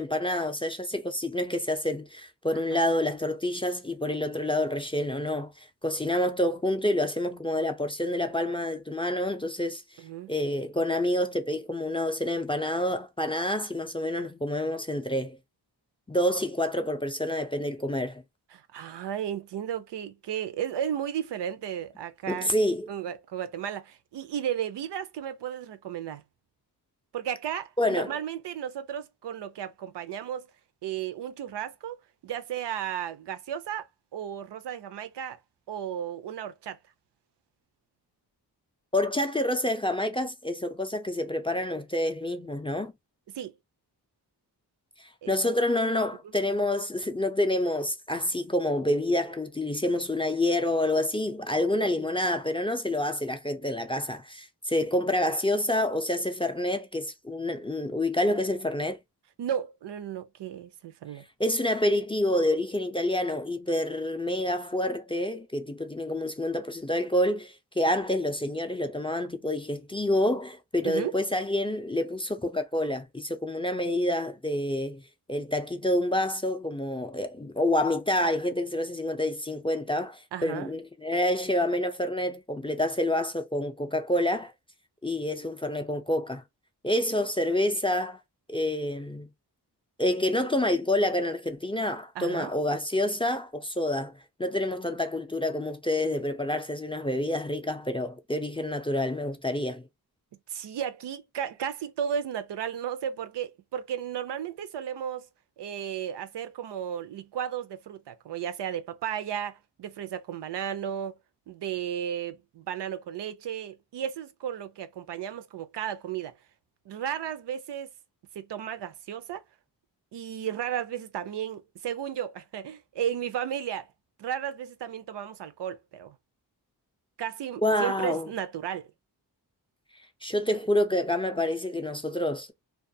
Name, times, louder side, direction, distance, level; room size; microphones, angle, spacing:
voice 1, 0.0-10.0 10.3-15.4 16.1-18.2 22.3-22.9 27.8-28.2 38.9-42.9 45.0-59.0 61.4-75.0 75.3-84.5 85.0-86.4 86.8-88.2 88.5-89.3 90.0-99.9 127.6-128.3 130.2-132.5, left 1 dB, 15° left, 0.3 m, -28 dB
voice 2, 10.0-10.3 18.5-22.5 22.9-26.2 27.1-30.5 30.8-32.0 32.2-33.9 34.1-35.4 35.7-36.8 43.3-43.5 45.2-45.3 59.4-61.3 70.8-71.2 80.3-80.7 92.2-92.5 100.5-105.3 105.6-111.1 111.5-116.3 116.9-117.9 118.3-119.4 120.1-123.9 124.2-126.1 127.2-128.9, right 9 dB, 85° right, 0.5 m, -34 dB
2.3 x 2.3 x 2.6 m
wide cardioid pair, 90°, 40 cm